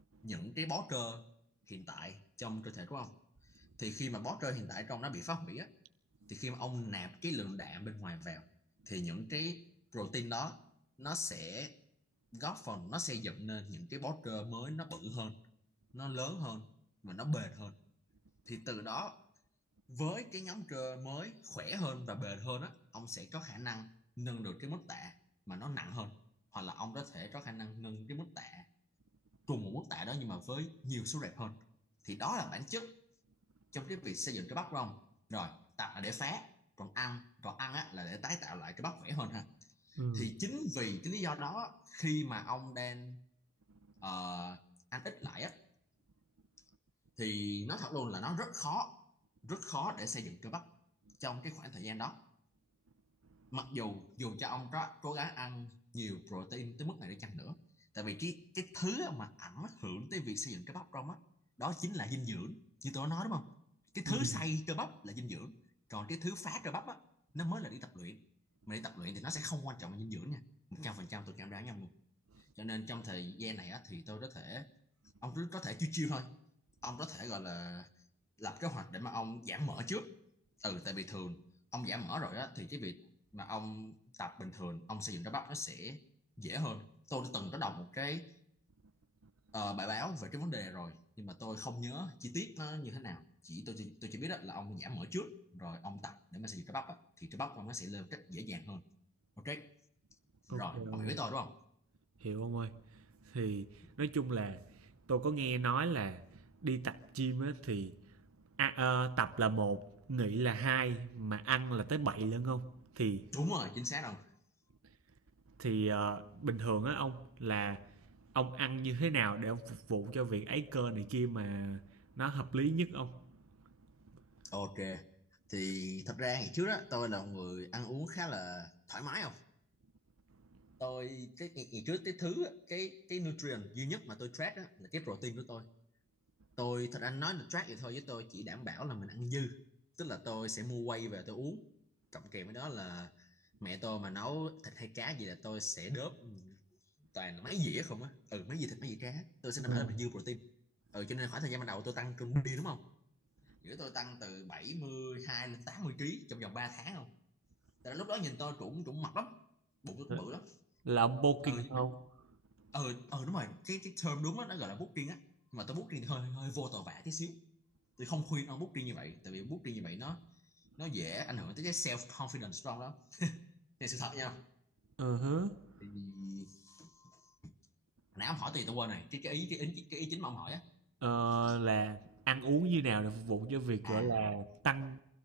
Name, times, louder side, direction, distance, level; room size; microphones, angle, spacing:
voice 1, 0.2-1.2 1.7-3.2 3.5-5.7 6.3-8.4 8.9-9.6 9.9-10.6 11.0-11.8 12.3-15.4 15.9-16.7 17.0-17.8 18.5-19.2 19.9-23.9 24.2-25.1 25.5-26.1 26.5-28.7 29.5-31.6 32.0-32.9 33.7-35.0 35.3-36.5 36.8-39.5 39.9-43.2 44.0-44.6 44.9-45.6 47.2-48.9 49.4-50.7 51.2-52.2 53.5-57.6 57.9-61.2 61.6-63.5 63.9-65.6 65.9-67.0 67.3-68.2 68.7-70.4 70.7-71.9 72.6-74.7 75.2-76.3 76.8-77.9 78.4-80.1 80.6-81.4 81.7-83.0 83.3-86.0 86.4-88.3 89.5-98.8 99.4-99.7 100.5-101.5 113.3-114.3 124.4-125.1 125.5-129.4 130.8-135.7 136.6-139.6 140.0-141.7 142.1-143.3 143.6-146.6 147.1-150.4 150.9-152.8 153.6-157.1 157.8-159.4 159.8-160.5 161.5-161.7 162.7-165.2 165.5-167.4 168.0-170.2 170.8-173.4 173.8-174.4 175.8-177.5 178.1-180.6 183.8-184.2, left 1 dB, 15° left, 1.0 m, -41 dB
voice 2, 40.0-40.3 64.1-64.3 100.5-101.2 102.2-102.8 103.3-104.6 105.1-107.9 108.6-112.7 112.9-113.3 115.6-117.8 118.3-121.8 122.2-123.2 149.7-149.9 160.1-160.2 160.8-161.9 175.0-175.6 181.0-185.0, right 5 dB, 90° right, 0.8 m, -34 dB
23.5 x 16.5 x 6.8 m
head